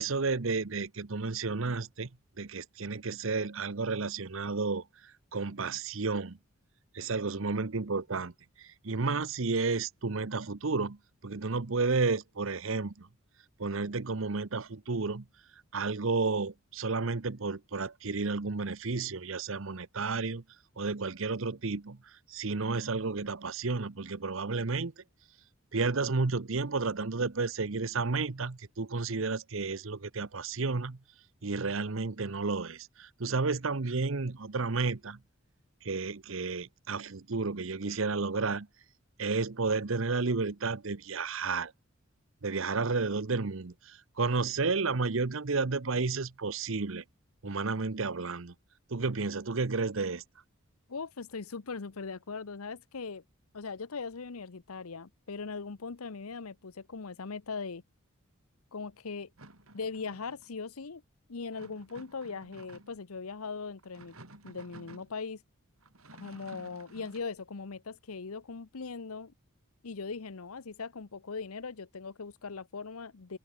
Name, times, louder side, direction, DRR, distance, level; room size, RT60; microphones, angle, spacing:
voice 1, 0.0-2.1 2.4-6.4 6.9-13.1 13.6-15.3 15.7-20.4 20.8-25.0 25.7-31.0 31.4-35.2 35.8-38.7 39.2-41.7 42.4-47.0 47.4-48.5 48.9-50.2, right 4 dB, 65° right, 0.9 m, -32 dB
voice 2, 50.9-53.2 53.5-57.8 58.7-59.3 59.7-61.0 61.3-64.2 64.4-65.4 66.1-69.3 69.8-73.4, left 4 dB, 90° left, 0.9 m, -40 dB
sound 1, 59.4-60.5 61.5-63.1 63.8-65.1 65.8-67.3, right 2 dB, 80° right, 6.8 m, -53 dB
open air
head